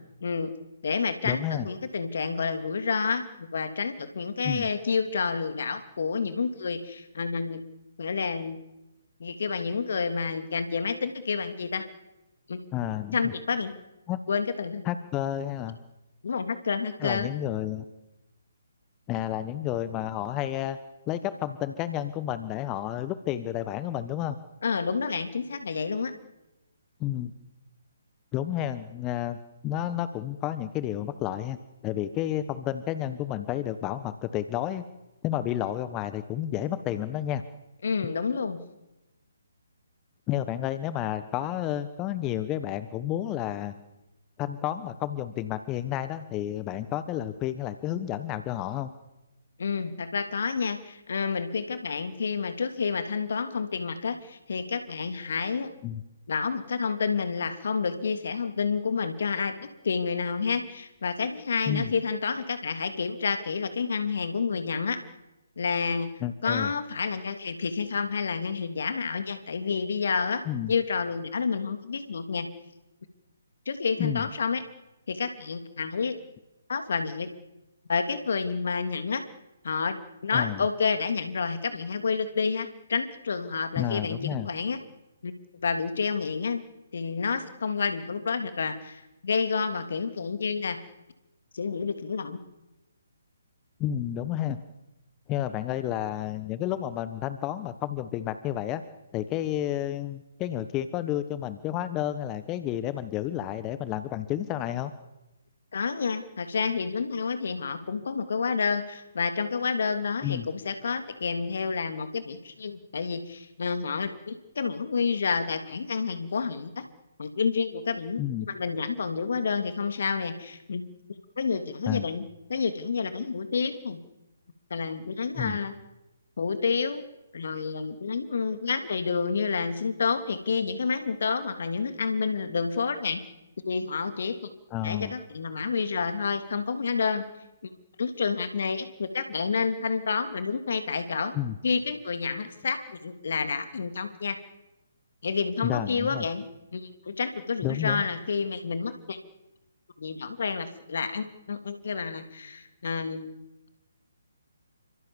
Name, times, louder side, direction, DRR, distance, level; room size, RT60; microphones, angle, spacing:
voice 1, 0.2-0.5 0.8-3.2 3.5-7.6 8.0-8.6 9.2-11.9 12.5-12.7 13.1-13.7 14.3-14.8 16.2-17.3 24.6-26.1 37.8-38.6 49.6-55.7 56.3-65.0 65.6-66.1 66.4-72.5 73.6-74.6 75.1-76.2 76.7-77.3 77.9-79.2 79.6-80.0 80.2-84.8 85.2-85.3 85.6-86.6 86.9-90.8 91.5-92.4 105.7-116.8 117.2-120.8 121.4-122.2 122.5-124.0 124.7-125.7 126.4-127.0 127.3-133.2 133.7-134.5 134.8-137.2 138.0-141.3 141.6-144.4 145.2-146.4 146.7-149.2 150.0-153.3, left 5 dB, 60° left, 9 dB, 3.1 m, -29 dB
voice 2, 1.2-1.7 4.4-4.7 12.7-13.3 14.1-14.2 14.8-15.8 17.0-17.8 19.1-20.8 21.1-24.3 27.0-27.3 28.3-31.6 31.8-34.8 35.2-37.4 40.3-43.7 44.4-48.9 55.8-56.0 61.7-61.9 66.2-66.7 70.5-70.7 74.0-74.2 80.3-80.6 83.8-84.5 93.8-94.6 95.3-98.8 99.1-104.9 110.2-110.5 118.2-118.5 121.9-122.0 125.4-125.6 134.7-135.1 141.3-141.5 145.6-146.2 147.6-148.0, left 12 dB, 20° left, 12 dB, 1.4 m, -31 dB
29.5 x 26.0 x 7.3 m, 1.0 s
figure-of-eight pair, 140°, 0 cm